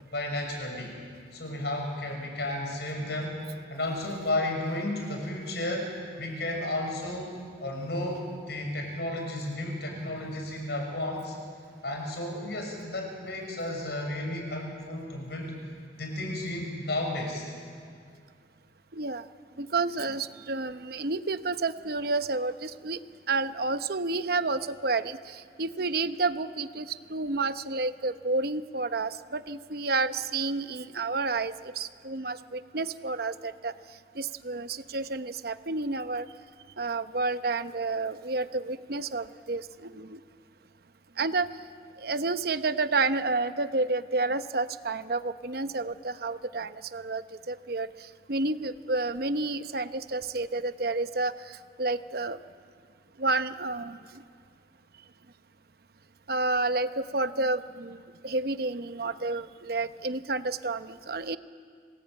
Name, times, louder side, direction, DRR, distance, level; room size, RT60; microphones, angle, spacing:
voice 1, 0.1-0.9 1.3-3.4 3.7-11.4 11.8-15.6 16.0-17.5 20.0-20.1, left 1 dB, 65° left, 2 dB, 6.4 m, -33 dB
voice 2, 18.9-19.2 19.6-23.0 23.3-33.7 34.2-36.3 36.8-40.2 41.2-41.5 42.0-47.9 48.3-51.3 51.8-52.4 53.2-54.0 56.3-58.0 58.2-61.4, right 3 dB, 55° right, 11 dB, 0.9 m, -30 dB
28.0 x 20.5 x 8.9 m, 2.1 s
head